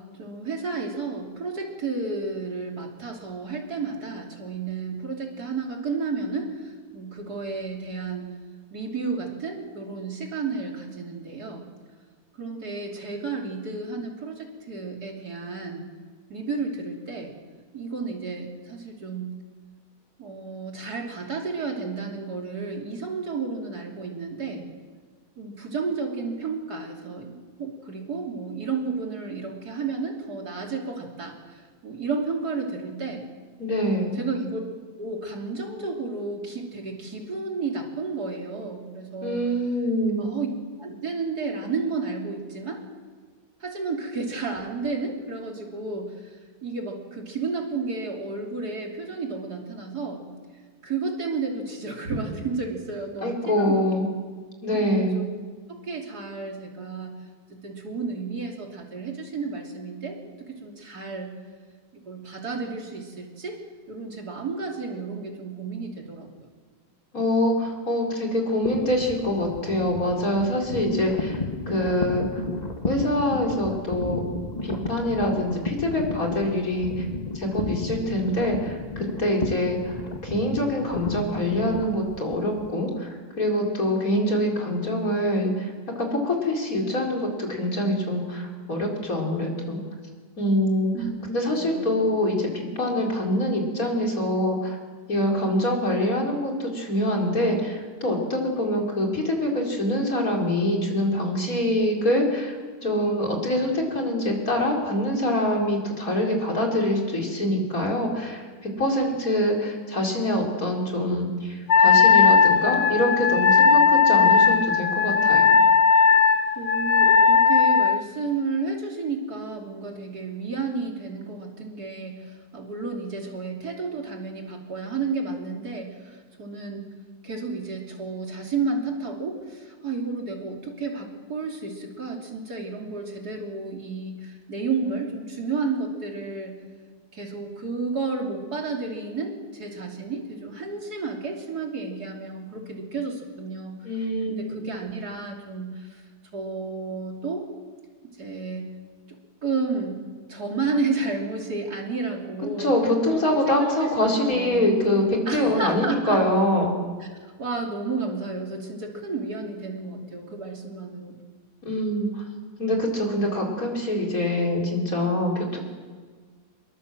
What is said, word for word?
좀 회사에서 프로젝트를 맡아서 할 때마다 저희는 프로젝트 하나가 끝나면은 그거에 대한 리뷰 같은 이런 시간을 가지는데요. 그런데 제가 리드하는 프로젝트에 대한 리뷰를 들을 때 이거는 이제 사실 좀 어, 잘 받아들여야 된다는 거를 이성적으로는 알고 있는데 부정적인 평가에서 그리고 뭐 이런 부분을 이렇게 하면은 더 나아질 것 같다 뭐 이런 평가를 들을 때 네. 제가 이걸 뭐 감정적으로 기, 되게 기분이 나쁜 거예요. 그래서 음. 어, 이거 안 되는데 라는 건 알고 있지만 하지만 그게 잘 안 되는? 그래가지고 이게 막 그 기분 나쁜 게 얼굴에 표정이 너무 나타나서 그것 때문에도 지적을 받은 적이 있어요. 너무 아이고. 네. 어떻게 잘 제가 어쨌든 좋은 의미에서 다들 해주시는 말씀인데 어떻게 좀 잘 이걸 받아들일 수 있을지 이런 제 마음가짐 이런 게 좀 고민이 되더라고요. 어, 어, 되게 고민되실 것 같아요. 맞아요. 사실 이제 그 회사에서 또 비판이라든지 피드백 받을 일이 제법 있을 텐데 그때 이제 개인적인 감정 관리하는 것도 어렵고 그리고 또 개인적인 감정을 약간 포커페이스 유지하는 것도 굉장히 좀 어렵죠, 아무래도. 음, 근데 사실 또 이제 비판을 받는 입장에서 이걸 감정 관리를 하는 것도 중요한데 또 어떻게 보면 그 피드백을 주는 사람이 주는 방식을 좀 어떻게 선택하는지에 따라 받는 사람이 또 다르게 받아들일 수도 있으니까요. 백 퍼센트 자신의 어떤 좀 과실이라든가 이렇게 너무 생각하지 않으셔도 될 것 같아요. 오, 그렇게 말씀을 해주시니까 뭔가 되게 위안이 되는 것 같은 게, 아, 물론 이제 저의 태도도 당연히 바꿔야 하는 게 맞는데, 저는 계속 이제 저 자신만 탓하고, 아, 이거를 내가 어떻게 바꿀 수 있을까? 진짜 이런 걸 제대로 이 내용물, 좀 중요한 것들을 계속 그걸 못 받아들이는 제 자신이 되게 좀 한심하게, 심하게 얘기하면 그렇게 느껴졌었거든요. 근데 음. 그게 아니라 좀 저도 이제 조금 저만의 잘못이 아니라고 그쵸. 교통사고도 항상 생각할 수 있는. 과실이 그 백 대 영은 아니니까요. 와, 너무 감사해요. 그래서 진짜 큰 위안이 되는 것 같아요. 그 말씀만으로도. 음. 근데 그쵸. 근데 가끔씩 이제 진짜 교통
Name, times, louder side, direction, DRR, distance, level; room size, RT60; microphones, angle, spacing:
voice 1, 0.0-8.3 8.7-11.7 12.4-15.9 16.3-17.3 17.7-19.4 20.2-24.7 25.4-33.2 34.1-34.6 35.0-39.5 40.2-40.5 40.8-42.8 43.6-46.3 46.6-50.3 50.8-54.0 54.7-55.2 55.7-57.2 57.5-60.3 60.6-61.3 61.9-63.6 63.9-66.5 90.9-92.0 116.6-126.9 127.2-136.6 137.1-143.9 144.3-146.0 146.3-147.5 148.2-148.7 149.4-150.0 150.3-152.8 153.1-154.7 155.3-156.2 157.0-161.2, right 4 dB, 65° right, 1 dB, 3.5 m, -32 dB
voice 2, 33.6-34.2 39.2-40.3 53.2-54.1 54.6-55.2 67.1-71.4 71.7-72.4 72.8-74.2 74.6-77.0 77.3-85.7 86.0-89.8 90.4-90.9 91.3-94.8 95.1-115.5 143.8-144.7 152.6-156.7 161.6-162.2 162.6-165.6, left 1 dB, 55° left, -1 dB, 4.7 m, -25 dB
sound 1, 68.6-82.7, left 3 dB, 25° left, 1.7 m, -32 dB
Wind instrument woodwind instrument, 111.7-118.0, left 6 dB, 85° left, 1.6 m, -17 dB
25.5 x 22.0 x 7.6 m, 1.5 s
omnidirectional pair, 1.8 m